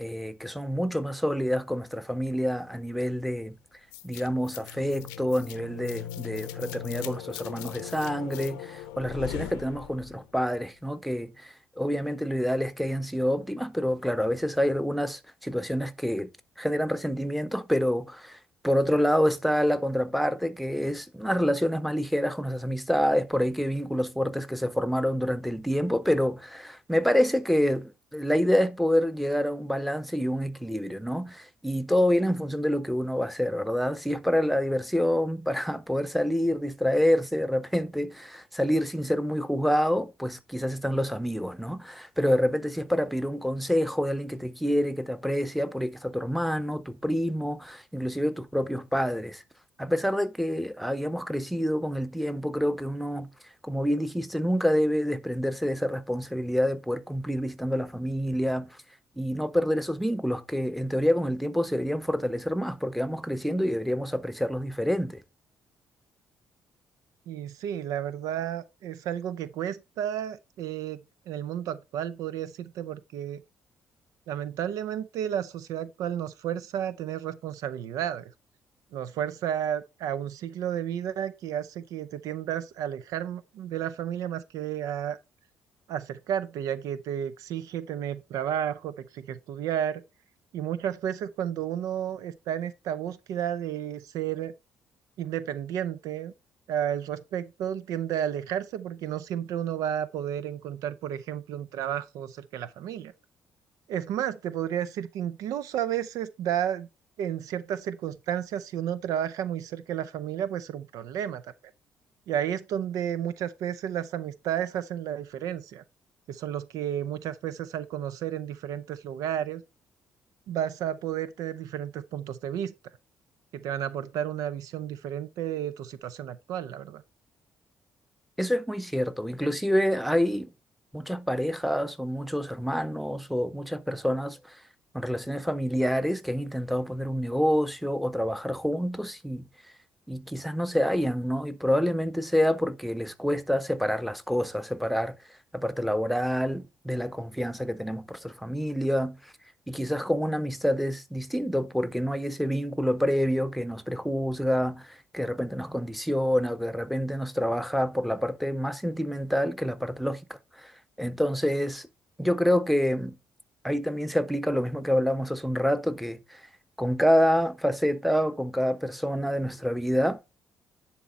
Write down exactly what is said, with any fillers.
eh, que son mucho más sólidas con nuestra familia a nivel de, digamos, afecto, a nivel de, de fraternidad con nuestros hermanos de sangre, o las relaciones que tenemos con nuestros padres, ¿no? Que obviamente lo ideal es que hayan sido óptimas, pero claro, a veces hay algunas situaciones que generan resentimientos, pero por otro lado está la contraparte, que es unas relaciones más ligeras con nuestras amistades, por ahí que vínculos fuertes que se formaron durante el tiempo, pero me parece que la idea es poder llegar a un balance y un equilibrio, ¿no? Y todo viene en función de lo que uno va a hacer, ¿verdad? Si es para la diversión, para poder salir, distraerse, de repente salir sin ser muy juzgado, pues quizás están los amigos, ¿no? Pero de repente si es para pedir un consejo de alguien que te quiere, que te aprecia, por ahí que está tu hermano, tu primo, inclusive tus propios padres. A pesar de que hayamos crecido con el tiempo, creo que uno, como bien dijiste, nunca debe desprenderse de esa responsabilidad de poder cumplir visitando a la familia y no perder esos vínculos que en teoría con el tiempo se deberían fortalecer más porque vamos creciendo y deberíamos apreciarlos diferente. Y sí, la verdad es algo que cuesta eh, en el mundo actual, podría decirte, porque lamentablemente la sociedad actual nos fuerza a tener responsabilidades, nos fuerza a un ciclo de vida que hace que te tiendas a alejar m- de la familia más que a acercarte, ya que te exige tener trabajo, te exige estudiar, y muchas veces cuando uno está en esta búsqueda de ser independiente al respecto, tiende a alejarse porque no siempre uno va a poder encontrar, por ejemplo, un trabajo cerca de la familia. Es más, te podría decir que incluso a veces da, en ciertas circunstancias, si uno trabaja muy cerca de la familia, puede ser un problema también. Y ahí es donde muchas veces las amistades hacen la diferencia, que son los que muchas veces al conocer en diferentes lugares vas a poder tener diferentes puntos de vista, que te van a aportar una visión diferente de tu situación actual, la verdad. Eso es muy cierto. Inclusive hay muchas parejas o muchos hermanos o muchas personas con relaciones familiares que han intentado poner un negocio o trabajar juntos y, y quizás no se hallan, ¿no? Y probablemente sea porque les cuesta separar las cosas, separar la parte laboral de la confianza que tenemos por ser familia. Y quizás con una amistad es distinto porque no hay ese vínculo previo que nos prejuzga, que de repente nos condiciona o que de repente nos trabaja por la parte más sentimental que la parte lógica. Entonces, yo creo que ahí también se aplica lo mismo que hablamos hace un rato, que con cada faceta o con cada persona de nuestra vida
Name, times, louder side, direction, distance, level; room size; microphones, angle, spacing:
voice 1, 0.0-3.5 4.0-16.3 16.6-18.4 18.6-49.4 49.8-53.3 53.6-58.8 59.2-65.2 128.4-130.5 130.9-134.6 134.9-139.5 140.1-145.2 145.5-149.3 149.7-160.2 160.6-160.7 161.0-161.9 162.2-163.2 163.6-166.5 166.8-170.2, equal, ahead, 1.0 m, -27 dB
sound 1, 3.9-10.3, left 11 dB, 80° left, 0.6 m, -39 dB
voice 2, 67.3-73.4 74.3-78.3 78.9-85.2 85.9-90.0 90.5-94.5 95.2-96.3 96.7-103.1 103.9-106.9 107.2-111.5 112.3-115.8 116.3-119.6 120.5-122.7 123.5-127.0, right 10 dB, 65° right, 0.5 m, -32 dB
10.0 x 4.3 x 4.0 m
hypercardioid pair, 45°, 6 cm